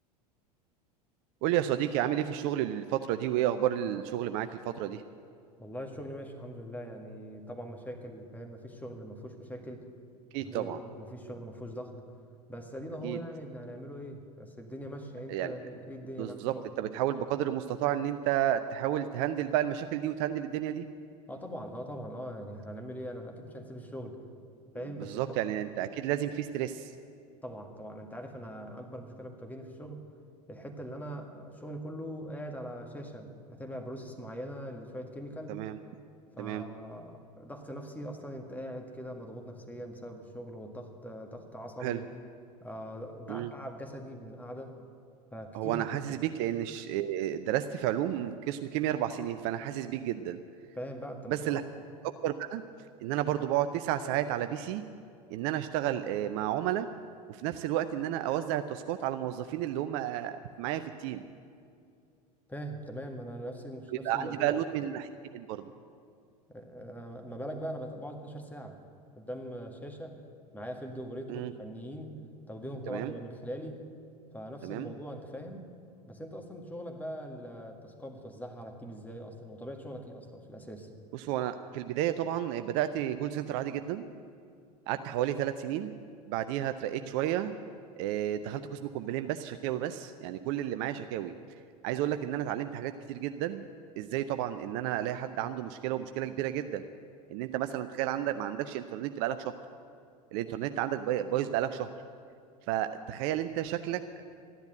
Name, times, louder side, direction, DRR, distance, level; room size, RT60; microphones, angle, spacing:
voice 1, 1.4-5.0 10.3-10.8 13.0-13.2 15.3-15.5 16.2-20.9 24.8-26.9 35.5-35.8 36.4-36.6 41.8-42.0 43.3-43.5 45.5-50.4 51.3-51.6 52.2-52.6 53.0-54.8 55.3-56.9 57.3-61.2 64.0-65.7 71.3-71.5 72.9-73.1 74.6-74.9 81.1-84.0 84.9-85.9 86.3-87.6 88.0-91.3 91.8-93.6 94.0-96.8 97.3-99.5 100.3-101.9 102.7-104.0, right 12 dB, 45° right, 10 dB, 0.6 m, -31 dB
voice 2, 5.6-9.9 10.4-12.0 12.5-16.7 21.3-24.2 24.7-25.2 27.4-30.0 30.5-35.6 36.3-42.0 42.6-44.8 45.3-45.8 50.7-51.6 62.5-64.6 66.5-68.8 69.1-70.2 70.5-72.2 72.5-73.8 74.3-75.7 76.1-80.9, equal, 10° left, 3 dB, 1.7 m, -41 dB
13.5 x 10.5 x 7.9 m, 2.4 s
figure-of-eight pair, 80°, 21 cm